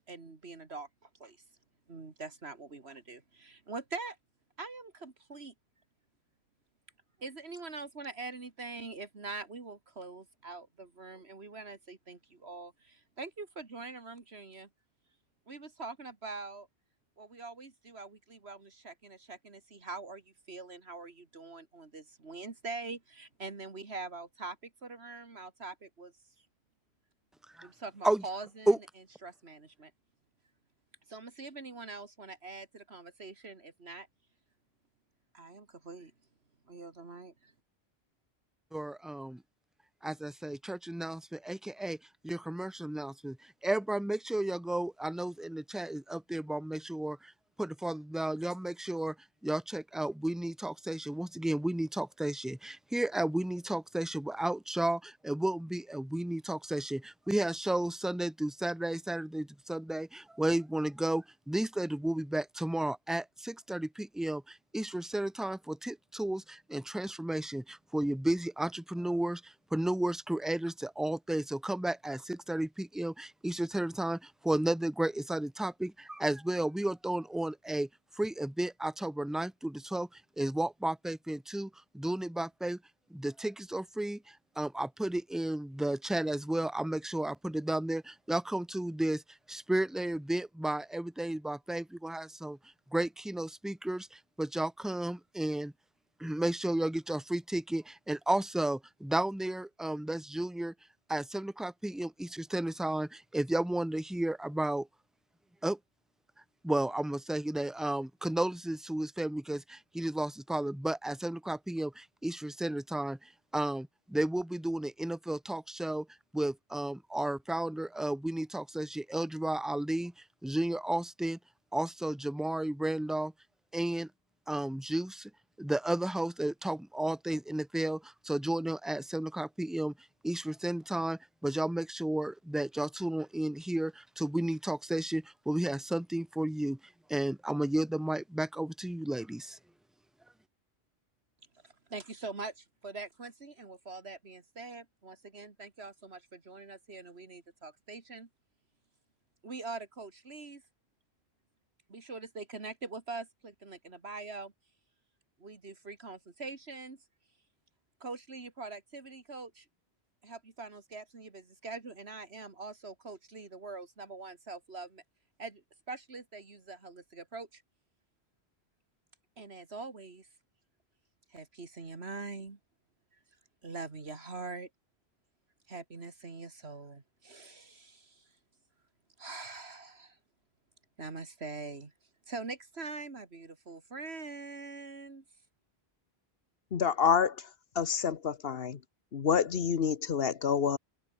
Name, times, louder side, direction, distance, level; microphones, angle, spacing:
voice 1, 0.1-0.9 1.2-1.4 1.9-4.2 4.6-5.5 7.2-14.7 15.5-16.7 17.2-26.1 27.6-28.7 29.2-29.9 31.1-34.1 35.3-36.1 36.7-37.5 141.6-148.3 149.4-150.6 151.9-154.5 155.4-157.0 158.0-159.7 160.2-165.0 165.4-167.6 169.4-170.3 171.3-172.6 173.6-174.7 175.7-178.3 179.2-180.2 181.0-181.9 182.3-185.2, right 3 dB, 80° right, 2.6 m, -44 dB
voice 2, 38.7-39.4 40.0-42.0 42.2-47.3 47.6-49.1 49.4-77.9 78.1-82.8 83.1-89.2 89.5-92.6 92.9-95.7 96.2-100.7 101.1-104.9 105.6-105.8 106.6-116.1 116.3-120.1 120.4-121.4 121.7-123.3 123.7-124.1 124.5-125.3 125.6-129.9 130.2-136.8 137.1-139.6, right 1 dB, ahead, 0.8 m, -33 dB
voice 3, 186.7-187.4 187.8-188.8 189.1-190.8, left 7 dB, 65° left, 1.3 m, -28 dB
omnidirectional pair, 1.1 m